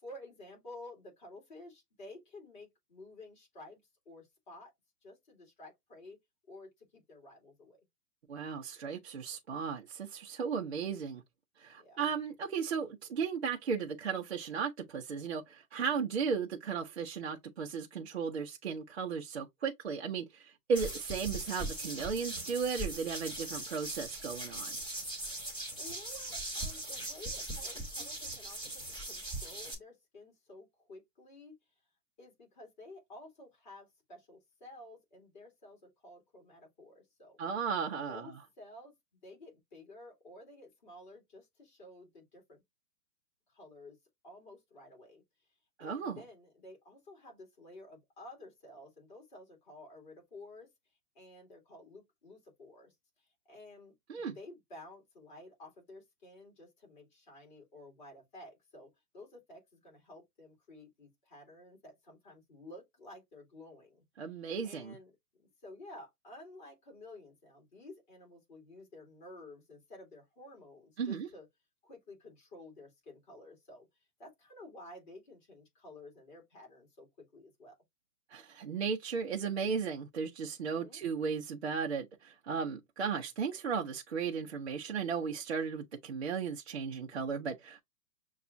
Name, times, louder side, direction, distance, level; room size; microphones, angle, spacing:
voice 1, 0.0-4.7 5.0-6.2 6.5-7.8 11.7-12.0 25.8-31.5 32.2-37.4 38.1-38.9 39.2-42.6 43.5-44.0 44.2-45.2 45.8-50.7 51.1-52.9 53.5-64.0 64.6-71.5 71.8-73.9 74.2-77.8 80.6-81.0, left 1 dB, 30° left, 2.6 m, -52 dB
voice 2, 8.3-11.2 11.6-24.8 37.4-38.3 45.8-46.2 54.1-54.4 64.2-65.0 71.0-71.3 78.3-87.8, right 6 dB, 45° right, 0.5 m, -35 dB
sound 1, 20.7-29.7, right 1 dB, 10° left, 1.3 m, -40 dB
6.9 x 2.3 x 2.5 m
hypercardioid pair, 170°, 47 cm